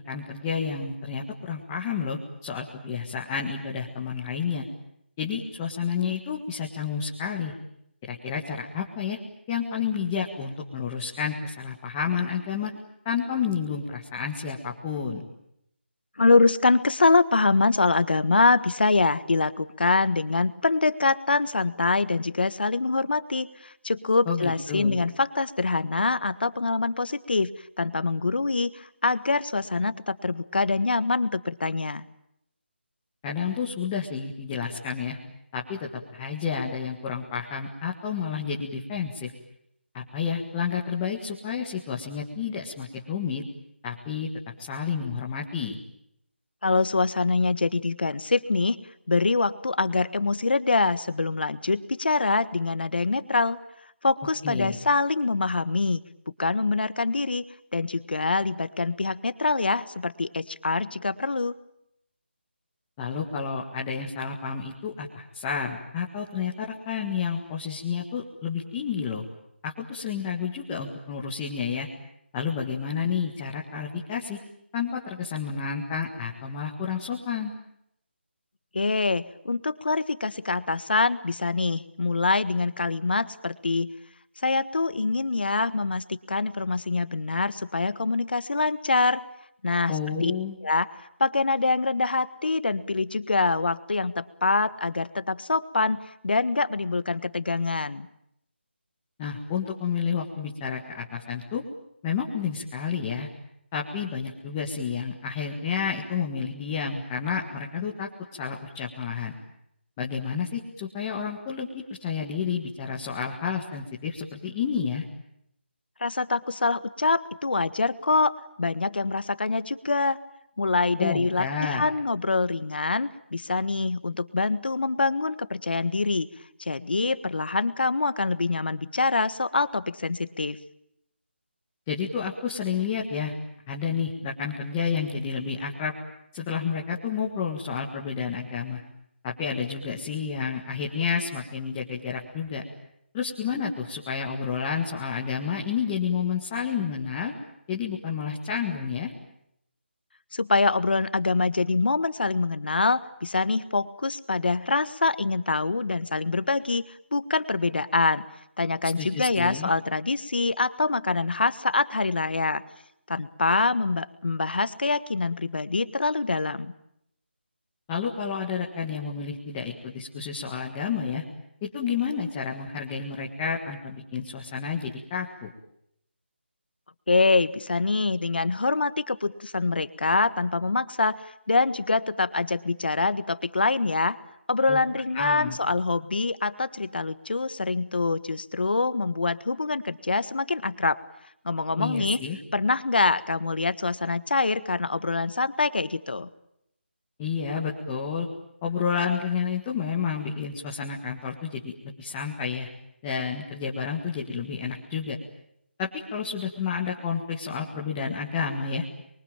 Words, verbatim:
rekan kerja yang ternyata kurang paham loh soal kebiasaan ibadah teman lainnya. Jadi suasananya itu bisa canggung sekali. Kira-kira cara apa ya yang paling bijak untuk meluruskan kesalahpahaman agama tanpa menyinggung perasaan siapapun? Meluruskan kesalahpahaman soal agama bisa ya dilakukan dengan pendekatan santai dan juga saling menghormati. Cukup Oh jelasin gitu. dengan fakta sederhana atau pengalaman positif tanpa menggurui agar suasana tetap terbuka dan nyaman untuk bertanya. Kadang tuh sudah sih dijelaskan ya, tapi tetap aja ada yang kurang paham atau malah jadi defensif. Apa ya langkah terbaik supaya situasinya tidak semakin rumit, tapi tetap saling menghormati? Kalau suasananya jadi defensif nih, beri waktu agar emosi reda sebelum lanjut bicara dengan nada yang netral. Fokus Oke, pada saling memahami, bukan membenarkan diri, dan juga libatkan pihak netral ya, seperti H R jika perlu. lalu kalau ada yang salah paham itu atasan atau ternyata rekan yang posisinya tuh lebih tinggi loh. Aku tuh sering ragu juga untuk melurusinnya ya. Lalu bagaimana nih cara klarifikasi tanpa terkesan menantang atau malah kurang sopan? Oke, untuk klarifikasi ke atasan bisa nih mulai dengan kalimat seperti saya tuh ingin ya memastikan informasinya benar supaya komunikasi lancar. Nah, seperti ini Oh, ya, pakai nada yang rendah hati dan pilih juga waktu yang tepat agar tetap sopan dan gak menimbulkan ketegangan. nah, untuk memilih waktu bicara ke atasan tuh memang penting sekali ya. Tapi banyak juga sih yang akhirnya itu memilih diam karena mereka tuh takut salah ucap malahan. Bagaimana sih supaya orang tuh lebih percaya diri bicara soal hal sensitif seperti ini ya? Rasa takut salah ucap itu wajar kok, banyak yang merasakannya juga. Mulai Oh dari wajar. latihan ngobrol ringan, bisa nih untuk bantu membangun kepercayaan diri. Jadi perlahan kamu akan lebih nyaman bicara soal topik sensitif. Jadi tuh aku sering lihat ya, ada nih rekan kerja yang jadi lebih akrab setelah mereka tuh ngobrol soal perbedaan agama. Tapi ada juga sih yang akhirnya semakin jaga jarak juga. Terus gimana tuh supaya obrolan soal agama ini jadi momen saling mengenal, jadi bukan malah canggung ya? Supaya obrolan agama jadi momen saling mengenal, bisa nih fokus pada rasa ingin tahu dan saling berbagi, bukan perbedaan. Tanyakan Setuju juga ya sih. soal tradisi atau makanan khas saat hari raya, tanpa memba- membahas keyakinan pribadi terlalu dalam. Lalu kalau ada rekan yang memilih tidak ikut diskusi soal agama ya, itu gimana cara menghargai mereka tanpa bikin suasana jadi kaku? Oke, bisa nih dengan hormati keputusan mereka tanpa memaksa dan juga tetap ajak bicara di topik lain ya. Oh Obrolan ringan paham. soal hobi atau cerita lucu sering tuh justru membuat hubungan kerja semakin akrab. Ngomong-ngomong Iya nih, sih. pernah nggak kamu lihat suasana cair karena obrolan santai kayak gitu? Iya betul, obrolan ringan itu memang bikin suasana kantor tuh jadi lebih santai ya, dan kerja bareng tuh jadi lebih enak juga. Tapi kalau sudah pernah ada konflik soal perbedaan agama ya,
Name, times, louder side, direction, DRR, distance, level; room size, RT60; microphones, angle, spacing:
voice 1, 0.1-4.7 5.2-7.5 8.0-9.2 9.5-12.7 13.1-15.2 24.3-25.0 33.2-35.2 35.5-39.3 39.9-43.4 43.8-44.3 44.6-45.8 54.4-54.8 63.0-69.2 69.6-71.9 72.3-74.4 74.7-77.5 89.9-90.6 99.2-101.6 102.0-103.3 103.7-108.1 108.4-109.3 110.0-115.0 121.0-121.9 131.9-133.3 133.7-135.9 136.3-138.8 139.2-142.6 143.1-147.3 147.7-149.1 159.0-159.7 167.9-171.2 171.6-175.5 184.7-184.8 185.1-185.6 191.8-192.4 197.2-198.3 198.6-201.7 202.0-202.7 203.0-205.2 205.8-208.8, left 6 dB, 10° left, -2 dB, 1.8 m, -30 dB
voice 2, 16.2-27.5 27.8-32.0 46.6-48.8 49.1-53.6 54.0-56.0 56.4-57.4 57.7-61.6 78.7-83.9 84.4-89.2 89.6-89.9 90.2-90.3 90.6-90.9 91.2-98.1 116.0-120.2 120.6-126.3 126.6-130.6 150.3-156.8 157.1-158.2 158.6-162.6 163.1-166.7 177.1-184.2 184.5-191.0 191.4-192.2 192.5-196.3, left 3 dB, 55° left, 14 dB, 1.6 m, -24 dB
27.5 x 23.5 x 9.1 m, 0.77 s
figure-of-eight pair, 175°, 6 cm